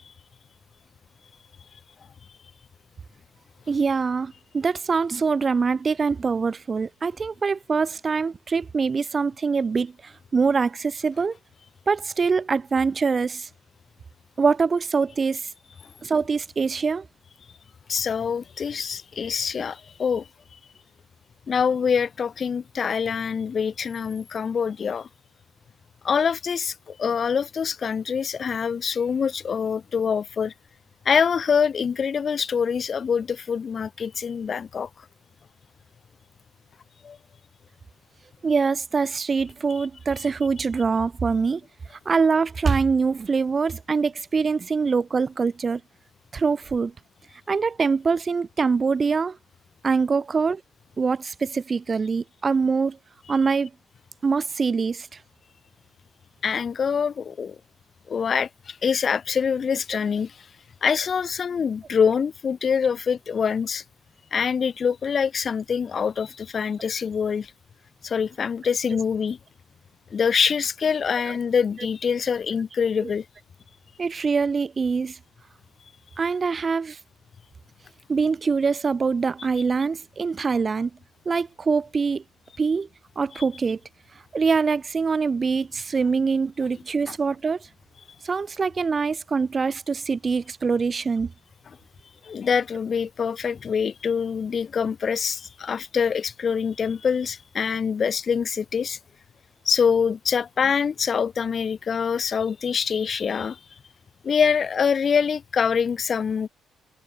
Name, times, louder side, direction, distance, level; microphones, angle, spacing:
voice 1, 3.7-11.4 11.9-13.5 14.4-15.5 16.0-17.1 38.4-41.6 42.0-45.8 46.3-46.9 47.5-49.4 49.8-50.6 51.0-53.0 53.3-53.7 54.2-55.1 73.0-73.1 74.0-75.2 76.2-77.0 78.1-80.9 81.3-82.2 82.6-82.9 83.2-83.8 84.3-87.7 88.2-91.3, right 5 dB, 35° right, 2.7 m, -24 dB
voice 2, 17.9-20.3 21.5-25.1 26.0-30.5 31.0-35.0 37.0-37.2 39.8-39.9 56.4-57.6 58.1-60.5 60.8-63.8 64.3-67.5 68.0-69.4 70.1-73.2 83.3-83.4 87.1-87.2 92.2-99.0 99.6-103.6 104.2-106.5, left 6 dB, 45° left, 7.9 m, -25 dB
cardioid pair, 90°, 0 cm